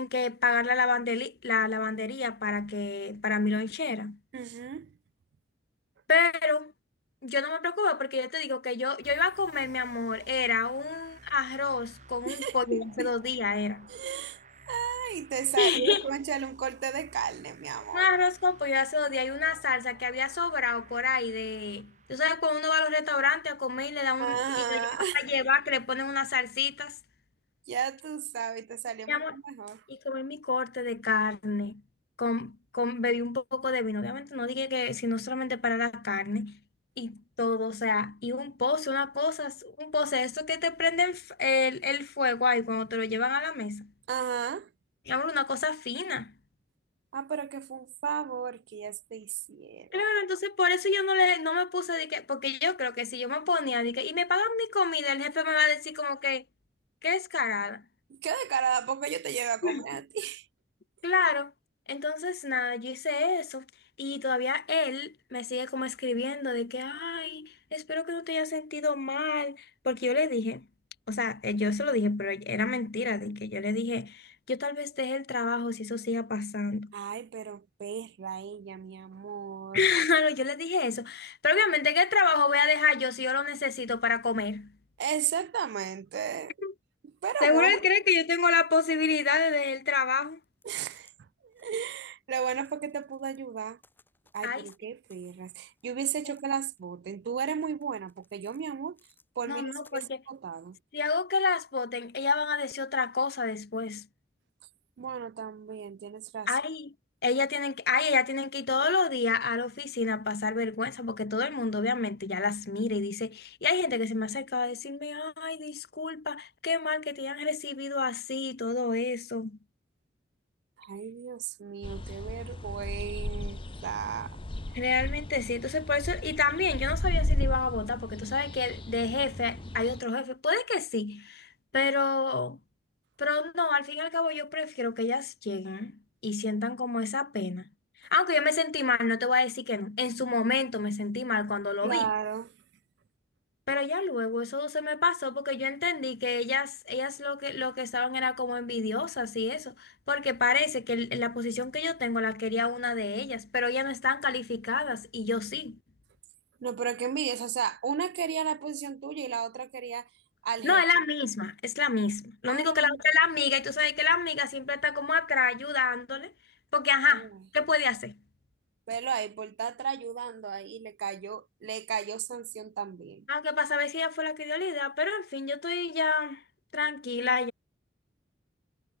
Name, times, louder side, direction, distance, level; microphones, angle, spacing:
voice 1, 0.0-4.2 6.1-6.7 7.2-13.9 15.6-16.0 17.9-24.4 24.7-24.9 25.1-27.0 29.1-29.4 29.9-31.8 32.2-36.6 37.0-43.9 45.1-46.3 49.9-56.4 57.0-57.8 59.6-59.8 61.0-61.5 61.9-63.6 64.0-70.6 71.1-76.9 79.7-84.7 86.6-86.7 87.4-90.4 94.4-94.6 99.5-100.2 100.9-104.1 106.5-106.9 107.2-119.6 124.7-132.6 133.2-137.7 138.1-142.1 143.7-155.8 160.6-166.3 166.7-168.2 173.3-176.4 176.7-177.5, left 4 dB, 55° left, 0.7 m, -28 dB
voice 2, 4.3-4.9 12.3-13.1 13.9-14.4 14.7-18.1 24.2-25.2 27.7-29.8 44.1-44.7 47.1-50.0 58.1-60.4 76.9-79.8 85.0-86.5 87.2-87.8 90.6-91.1 91.4-93.8 94.3-99.0 99.4-100.0 100.3-100.8 105.0-106.5 120.8-124.4 141.8-142.5 156.6-160.1 160.4-160.8 162.5-163.0 167.1-167.3 168.9-173.2, right 7 dB, 60° right, 0.3 m, -33 dB
sound 1, 9.0-22.5, right 3 dB, 40° right, 7.6 m, -54 dB
sound 2, 90.4-91.1 91.5-91.9 92.4-93.4 93.8-94.8 95.1-96.9 97.3-98.6 98.9-100.4, left 3 dB, 10° left, 5.6 m, -65 dB
sound 3, 121.8-130.0, left 1 dB, 25° left, 0.9 m, -34 dB
head